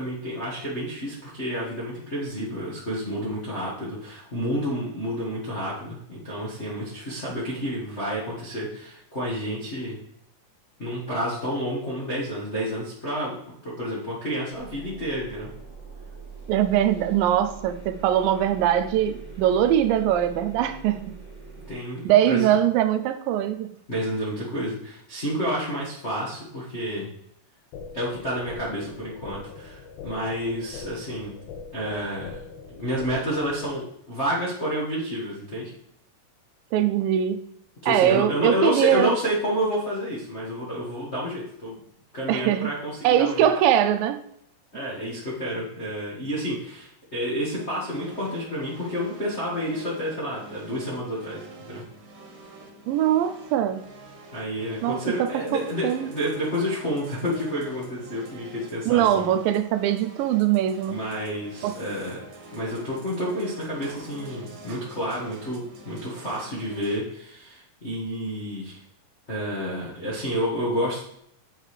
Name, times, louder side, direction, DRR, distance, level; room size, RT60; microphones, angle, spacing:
voice 1, 0.0-10.0 10.8-13.4 13.6-15.5 21.7-22.5 23.9-27.1 27.9-31.3 31.7-32.4 32.7-35.7 37.8-41.8 42.1-43.5 44.7-51.8 54.3-59.3 60.9-62.2 62.5-68.8 69.3-71.0, equal, 50° left, -7 dB, 0.8 m, -30 dB
sound 1, 14.5-21.7, right 4 dB, 15° right, 0.4 m, -43 dB
voice 2, 16.5-21.2 22.1-23.7 36.7-37.4 37.9-39.1 42.3-42.7 43.0-44.2 52.9-53.8 54.8-56.1 58.9-61.0 61.6-61.8, right 11 dB, 85° right, 10 dB, 2.3 m, -22 dB
sound 2, 27.7-33.7, left 5 dB, 75° left, 2.1 m, -42 dB
sound 3, 47.5-67.0, right 2 dB, 60° right, 2.1 m, -45 dB
8.3 x 5.3 x 3.3 m, 0.72 s
omnidirectional pair, 4.0 m